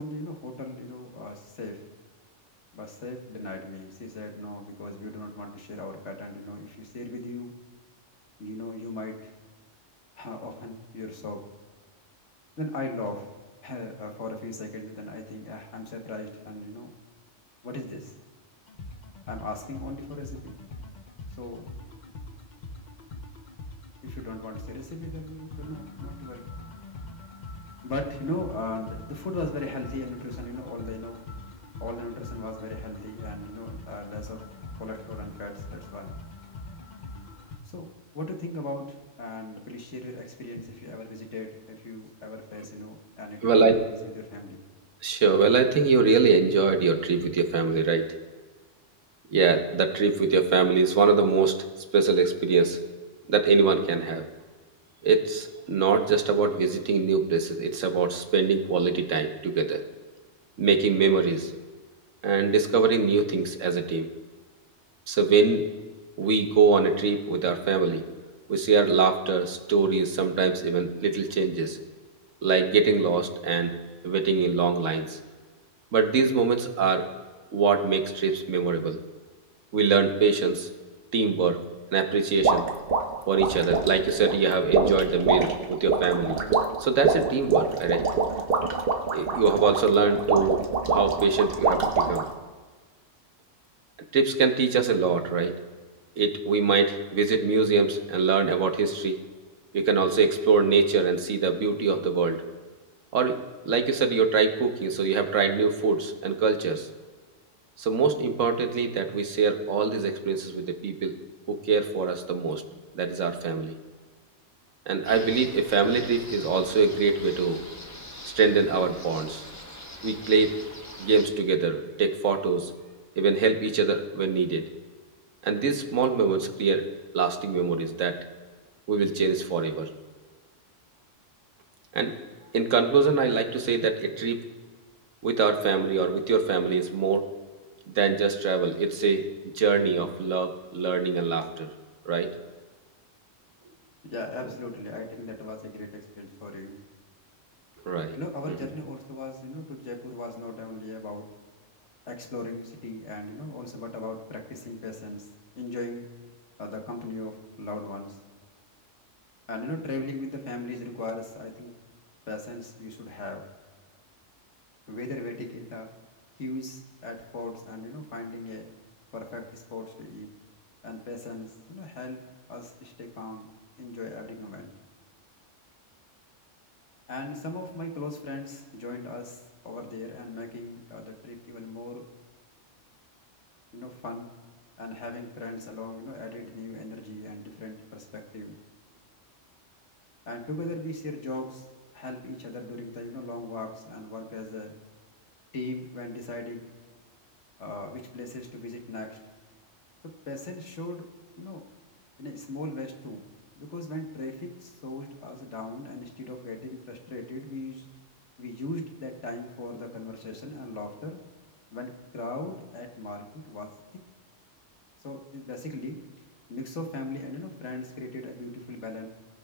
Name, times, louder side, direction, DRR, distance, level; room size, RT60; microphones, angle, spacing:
voice 1, 0.0-1.8 2.7-7.5 8.4-9.3 10.2-11.4 12.6-13.3 13.6-16.9 17.6-18.1 19.3-20.6 21.4-21.7 24.0-26.4 27.8-31.2 31.8-34.4 34.8-36.1 37.6-37.9 38.1-44.6 144.1-146.8 148.1-151.3 152.1-155.3 155.6-156.1 156.6-158.2 159.5-161.7 162.3-163.5 164.9-165.9 166.4-168.7 169.1-170.3 170.8-172.2 172.5-173.5 173.8-174.7 177.1-182.0 183.7-184.3 184.8-188.5 190.3-191.6 191.9-194.7 195.5-196.7 197.6-199.2 200.3-201.0 201.4-201.6 202.2-203.2 203.6-207.9 208.4-211.2 211.7-213.7 215.0-216.0 216.5-219.1, left 2 dB, 65° left, 3 dB, 1.5 m, -38 dB
sound 1, 18.7-37.6, left 2 dB, 40° left, 0.9 m, -42 dB
voice 2, 43.4-43.8 45.0-48.1 49.3-51.6 51.9-52.8 53.3-54.3 55.0-59.8 60.6-61.5 62.2-64.1 65.1-65.7 66.2-68.0 68.5-71.8 72.4-73.8 74.0-75.2 75.9-77.1 77.5-79.0 79.7-80.7 81.1-81.6 81.9-82.7 83.3-86.4 86.8-88.1 89.1-90.6 90.9-92.3 94.1-95.6 96.2-99.2 99.7-102.4 103.1-103.4 103.7-106.9 107.8-111.1 111.5-112.6 112.9-113.8 114.9-117.6 118.2-119.4 120.0-120.5 121.0-122.7 123.2-124.7 125.4-128.2 128.9-129.9 131.9-132.1 132.5-134.4 135.2-137.3 137.9-139.3 139.5-141.7 142.0-142.3 147.9-148.2 148.5-148.6, right 5 dB, 85° right, 6 dB, 1.3 m, -23 dB
sound 2, 82.4-92.3, right 4 dB, 50° right, 1.0 m, -25 dB
sound 3, 115.0-121.3, left 1 dB, 15° left, 1.1 m, -43 dB
18.5 x 10.5 x 2.3 m, 1.4 s
omnidirectional pair, 1.3 m